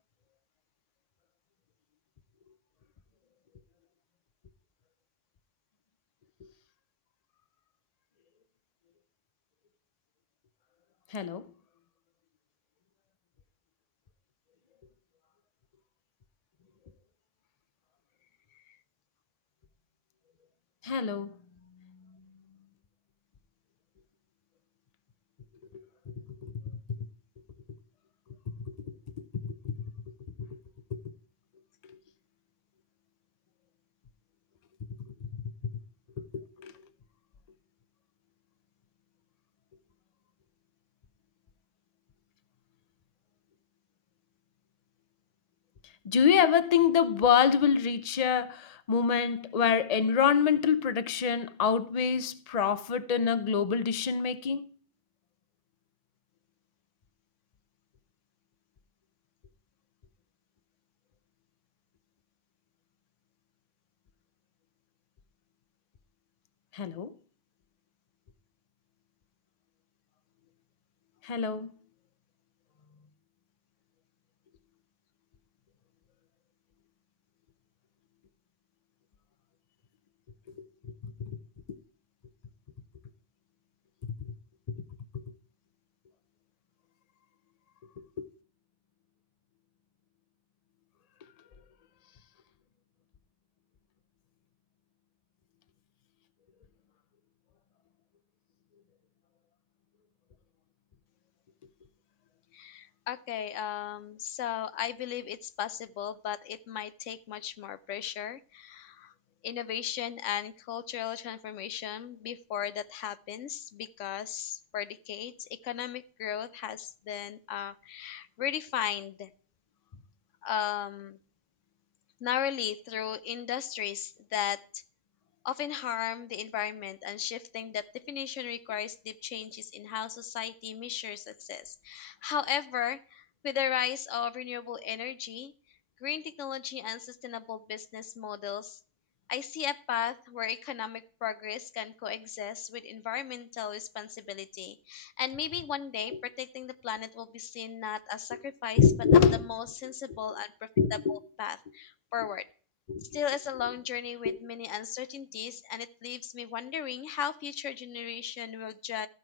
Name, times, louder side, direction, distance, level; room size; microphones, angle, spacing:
voice 1, 11.1-11.4 20.8-21.3 26.1-26.2 26.4-26.5 26.9-27.0 29.3-29.7 30.4-30.5 30.9-31.0 35.6-35.7 36.2-36.7 46.0-54.7 66.7-67.1 71.2-71.7 80.6-80.7 81.0-81.3 81.7-81.8 85.1-85.2 88.2-88.3 148.8-149.4 150.8-151.2 152.9-153.0 154.3-154.4, left 7 dB, 40° left, 0.7 m, -26 dB
voice 2, 102.5-109.1 109.4-119.3 120.4-121.2 122.2-124.8 125.4-135.5 136.0-138.8 139.3-148.8 149.4-150.7 151.1-152.4 153.1-159.1, left 10 dB, 90° left, 1.0 m, -36 dB
14.0 x 5.6 x 4.6 m
omnidirectional pair, 1.3 m